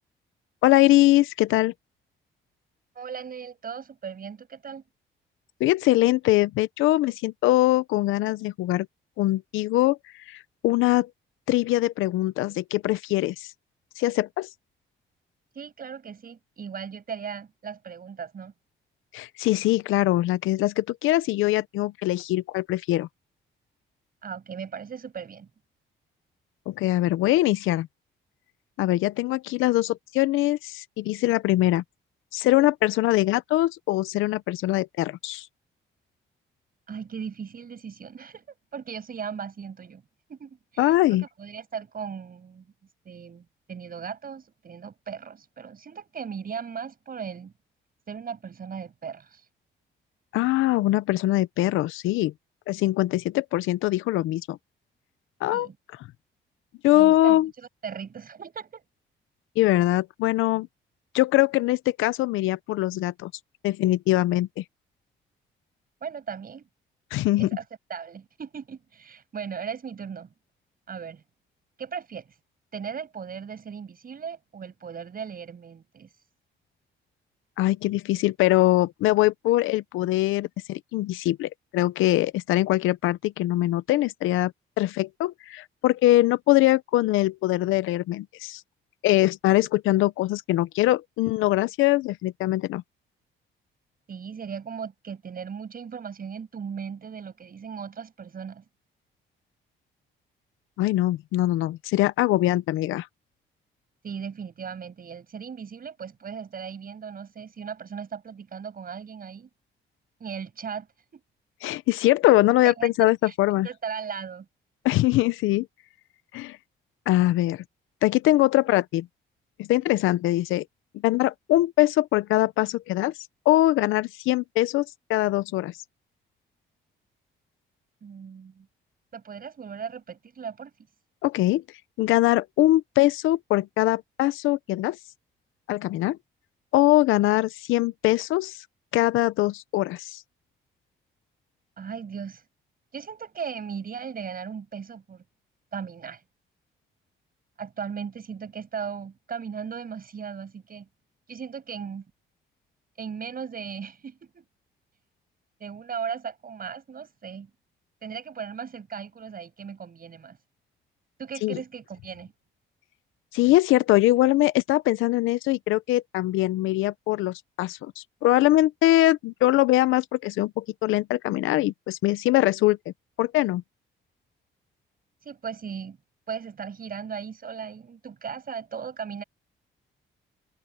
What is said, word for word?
Hola Iris, ¿qué tal? Hola, Nel, todo súper bien, ¿tú qué tal? Estoy excelente. De hecho, me siento con ganas de jugar contigo una trivia de preguntas de qué prefieres. ¿Sí aceptas? Sí, claro que sí. Igual yo te haría las preguntas, ¿no? Sí, sí, claro, la que, las que tú quieras y yo ya tengo que elegir cuál prefiero. Ah, ok, me parece súper bien. Ok, a ver, voy a iniciar. A ver, ya tengo aquí las dos opciones y dice la primera, ¿ser una persona de gatos o ser una persona de perros? Ay, qué difícil decisión, porque yo soy ambas, siento yo. Creo que Ay, podría estar con, este, teniendo gatos, o teniendo perros, pero siento que me iría más por el ser una persona de perros. ah, una persona de perros, sí. El cincuenta y siete por ciento dijo lo mismo. Ah, Sí, me gustan yo mucho los perritos. Y verdad, bueno, yo creo que en este caso me iría por los gatos, definitivamente. Bueno, también es aceptable. Bueno, ahora es mi turno. A ver, ¿qué prefieres? ¿Tener el poder de ser invisible o el poder de leer mentes? Ay, qué difícil, pero me voy por el poder de ser invisible. Creo que estar en cualquier parte y que no me noten estaría perfecto, porque no podría con el poder de leer mentes. Eh, estar escuchando cosas que no quiero, no, gracias, definitivamente no. Sí, sería como que tener mucha información en tu mente de lo que dicen otras personas. Ay, no, no, no, no, sería agobiante, amiga. Sí, definitivamente. Y el ser invisible, pues puedes estar ahí viendo, no sé, si una persona está platicando con alguien ahí en el chat, Es cierto, no lo había tengas pensado de esta que forma. estar al lado. Sí. A ver, aquí tengo otra para ti. Está interesante, dice, ganar un peso por cada paso que das o ganar cien pesos cada dos horas. Mm, ¿Me podrías volver a repetirla, porfis? Ok, ganar un peso por cada paso que das al caminar o ganar cien pesos cada dos horas. Ay, Dios. Yo siento que me iría el de ganar un peso por caminar. Actualmente siento que he estado caminando demasiado, así que yo siento que en, en menos de, de una hora saco más, no sé. Tendría que ponerme a hacer cálculos ahí que me conviene más. ¿Tú qué Sí, crees que conviene? sí, es cierto. Yo igual me estaba pensando en eso y creo que también me iría por los pasos. Probablemente yo lo vea más porque soy un poquito lenta al caminar y pues me, sí me resulte. ¿Por qué no? Sí, pues sí, puedes estar girando ahí sola ahí en tu casa, todo caminando.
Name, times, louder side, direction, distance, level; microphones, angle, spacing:
voice 1, 0.6-1.7 5.6-8.9 9.2-10.0 10.3-11.1 11.5-13.5 14.0-14.5 19.1-23.1 26.7-27.9 28.8-31.8 32.3-35.5 40.8-41.2 50.3-52.3 52.7-54.6 55.4-55.7 56.8-57.5 59.6-60.7 61.1-63.3 63.6-64.6 67.1-67.5 77.6-88.6 89.0-92.8 100.8-103.1 111.6-113.7 114.8-115.7 116.3-116.6 117.1-117.6 118.0-119.1 119.6-120.6 121.0-123.1 123.5-125.7 131.2-131.6 132.0-135.0 135.7-136.2 136.7-138.6 138.9-140.2 161.4-161.6 163.3-172.8 173.2-173.6, left 16 dB, 90° left, 0.7 m, -22 dB
voice 2, 3.0-4.8 15.5-18.5 24.2-25.5 36.9-38.4 38.7-40.0 40.3-42.7 43.1-47.5 48.1-49.4 55.5-55.8 56.9-58.8 66.0-66.7 67.4-67.6 67.9-70.3 70.9-71.2 71.8-72.3 72.7-76.1 94.1-98.6 104.0-109.5 110.2-110.9 111.1-111.2 112.6-113.3 113.6-114.5 128.0-128.7 129.1-130.7 141.8-142.4 142.9-145.2 145.7-146.2 147.6-150.9 151.3-152.1 153.0-154.4 155.6-157.5 158.0-160.4 161.2-162.3 175.2-176.0 176.3-179.2, right 7 dB, 45° right, 7.1 m, -37 dB
cardioid pair, 90°, 20 cm